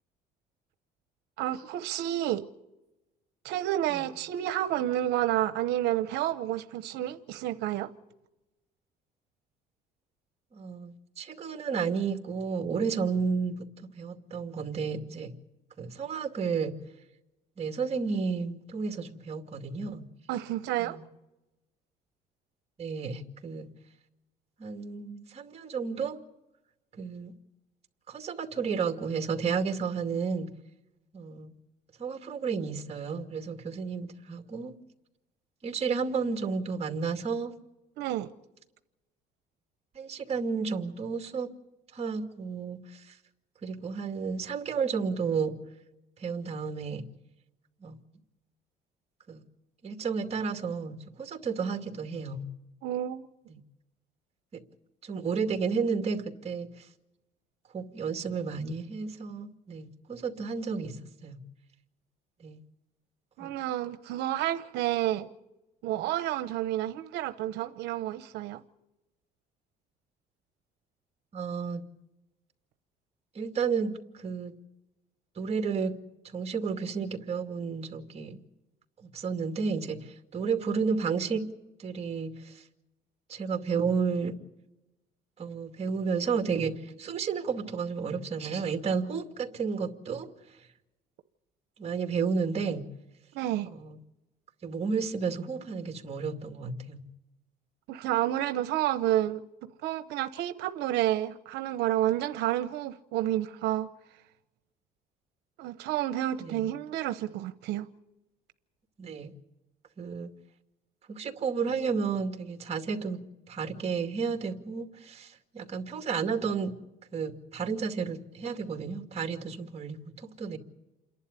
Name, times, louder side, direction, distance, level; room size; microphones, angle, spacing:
voice 1, 1.4-2.4 3.4-7.9 20.3-21.0 38.0-38.3 52.8-53.2 63.4-65.3 65.8-68.6 93.3-93.7 97.9-103.9 105.6-107.9, right 13 dB, 85° right, 0.9 m, -30 dB
voice 2, 10.5-13.7 14.0-15.3 15.8-16.8 17.6-20.0 20.8-21.0 22.8-23.7 24.6-26.2 26.9-27.3 28.1-30.5 31.1-31.5 32.0-34.7 35.6-37.5 39.9-41.5 41.9-43.2 43.6-45.6 46.2-47.0 47.8-48.0 49.3-49.4 49.8-52.4 53.5-53.6 55.0-56.9 57.7-61.0 61.2-61.4 62.4-62.6 63.4-63.5 71.3-71.8 73.3-74.5 75.4-75.9 76.3-78.4 79.0-81.5 81.8-82.6 83.3-84.3 85.4-90.3 91.8-92.8 93.7-94.0 94.6-97.0 106.4-106.7 109.0-109.3 110.0-110.3 111.1-113.2 113.5-116.7 117.1-120.6, right 5 dB, 35° right, 2.4 m, -32 dB
28.5 x 11.0 x 9.7 m
cardioid pair, 110°, 17 cm